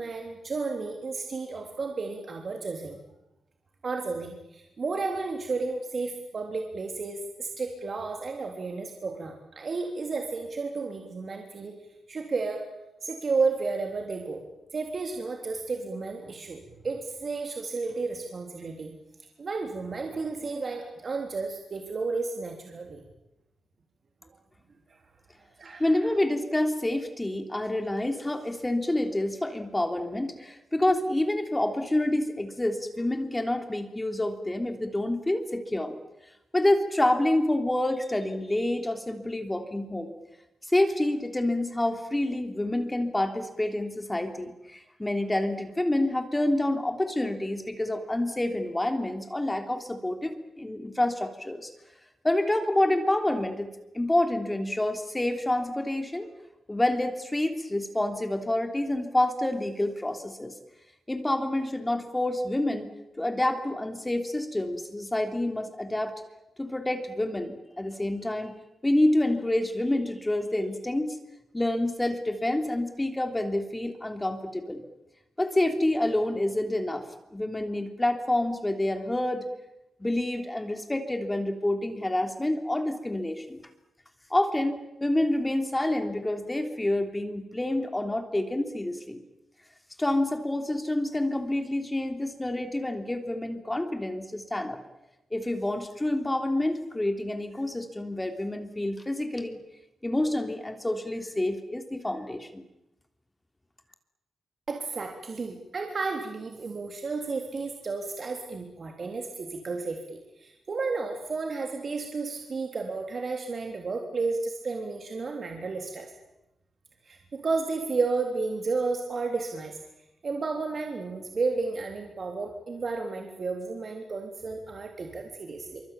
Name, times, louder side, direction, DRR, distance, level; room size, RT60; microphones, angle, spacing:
voice 1, 0.0-3.0 3.8-11.8 12.1-12.7 13.0-14.4 14.7-18.9 19.4-23.0 24.9-25.0 25.6-26.1 104.7-116.1 117.0-119.8 120.2-125.8, right 4 dB, 55° right, 3 dB, 3.5 m, -32 dB
voice 2, 25.8-35.9 36.5-40.1 40.7-51.7 52.2-56.3 56.7-60.5 61.1-62.9 63.2-66.2 66.6-68.5 68.8-71.2 71.5-74.8 75.4-77.0 77.3-79.5 80.0-83.6 84.3-89.2 90.0-94.8 95.3-99.6 100.0-102.6, left 1 dB, 15° left, 6 dB, 3.3 m, -28 dB
24.5 x 24.0 x 9.0 m, 0.92 s
cardioid pair, 60°, 0 cm